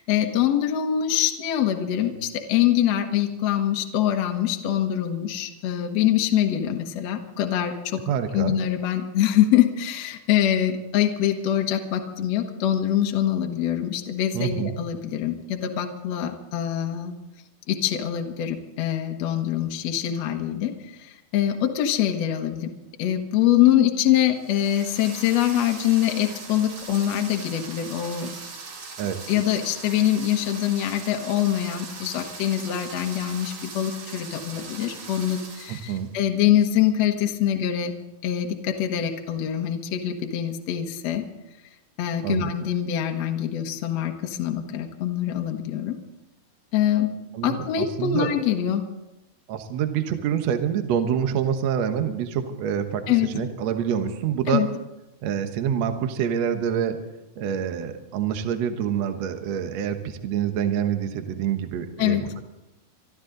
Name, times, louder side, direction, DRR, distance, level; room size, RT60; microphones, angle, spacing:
voice 1, 0.0-8.0 8.3-17.1 17.7-20.7 21.0-22.7 23.0-28.3 29.3-37.9 38.2-41.2 42.0-46.0 46.7-47.1 47.4-48.9 53.1-53.3 54.5-54.7 62.0-62.2, left 11 dB, 65° left, 3 dB, 1.6 m, -24 dB
voice 2, 8.1-8.5 14.3-14.8 29.0-29.2 35.7-36.1 42.2-42.5 47.3-48.3 49.5-54.6 55.2-57.0 57.3-62.4, right 8 dB, 75° right, 7 dB, 1.5 m, -26 dB
sound 1, 24.3-36.1, right 4 dB, 50° right, 3.9 m, -40 dB
25.0 x 13.0 x 3.9 m, 0.95 s
omnidirectional pair, 4.9 m